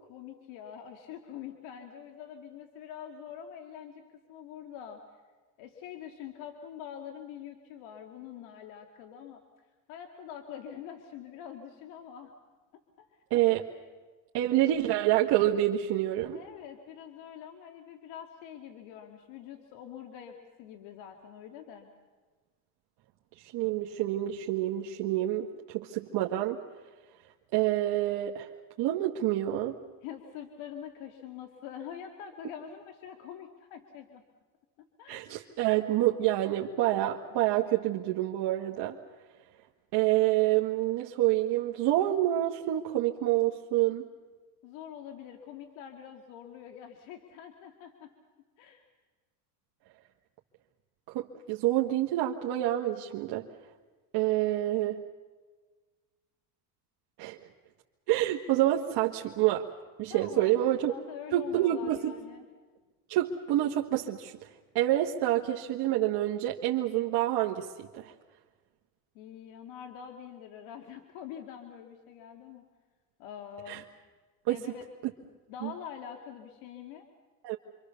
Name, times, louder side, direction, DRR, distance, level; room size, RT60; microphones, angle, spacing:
voice 1, 0.0-5.0 5.6-9.4 9.9-12.3 13.0-13.1 16.3-21.9 30.0-34.2 34.8-35.3 44.6-48.1 48.6-48.8 60.1-60.5 60.9-62.5 69.1-72.6 73.2-73.8 74.5-74.9 75.3-77.1, left 9 dB, 65° left, 4 dB, 2.4 m, -45 dB
voice 2, 13.3-13.6 14.3-16.4 23.4-25.5 25.7-26.6 27.5-28.5 28.8-29.7 35.1-39.0 39.9-44.0 51.1-53.5 54.1-55.0 57.2-57.4 58.1-59.6 60.0-60.9 61.3-62.1 63.1-64.3 64.7-68.1 73.7-73.8 74.5-74.6 75.6-75.7 77.4-77.6, right 14 dB, 50° right, 0 dB, 1.7 m, -27 dB
27.5 x 25.0 x 7.0 m, 1.4 s
supercardioid pair, 120°, 49 cm